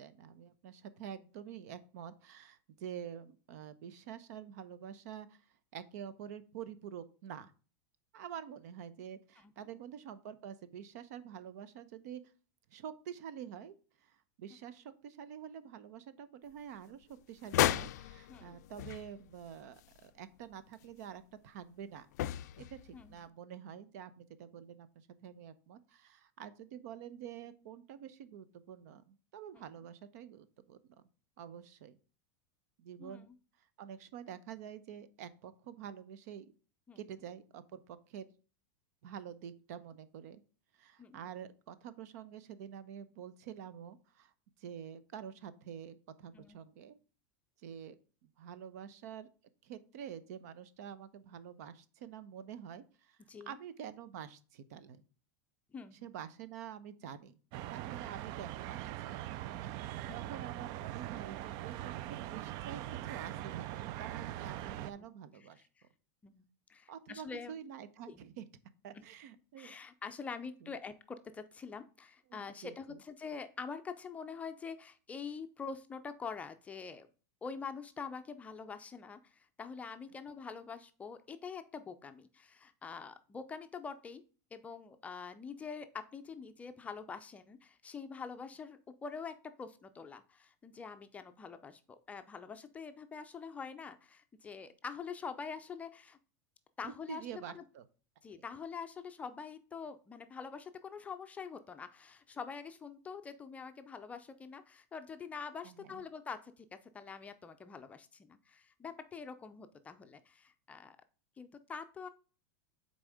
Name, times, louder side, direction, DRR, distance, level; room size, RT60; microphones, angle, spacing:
voice 1, 0.0-5.5 5.7-7.5 8.1-12.2 12.7-13.8 14.0-22.1 22.6-30.8 31.4-32.0 32.8-33.3 33.8-36.5 37.0-38.3 39.0-40.4 40.7-44.3 44.6-47.0 47.6-48.0 48.2-49.3 49.6-53.2 53.5-55.0 56.0-57.4 57.7-59.1 60.1-65.6 66.9-68.5 68.8-69.8 70.6-70.7 72.3-73.0 96.8-97.9 105.6-106.0, right 9 dB, 70° right, 15 dB, 0.8 m, -47 dB
Metal chair on hardwood floor, 17.4-19.6 19.9-20.0 22.1-23.2, left 14 dB, 80° left, 0.4 m, -34 dB
voice 2, 18.3-18.6 22.9-23.2 33.0-33.3 36.9-37.0 41.0-41.2 46.3-46.6 53.3-53.6 55.7-56.0 58.0-58.2 60.1-60.4 64.7-64.8 66.2-66.4 66.7-67.5 68.1-68.2 68.9-69.0 69.6-77.1 77.4-84.2 84.5-85.9 86.1-96.2 96.8-97.2 97.5-97.6 98.2-106.7 106.9-111.0 111.4-112.1, left 5 dB, 15° left, 8 dB, 0.5 m, -45 dB
sound 1, 57.5-64.9, right 13 dB, 45° right, 0.3 m, -41 dB
6.2 x 4.2 x 4.8 m, 0.37 s
supercardioid pair, 145°, 9 cm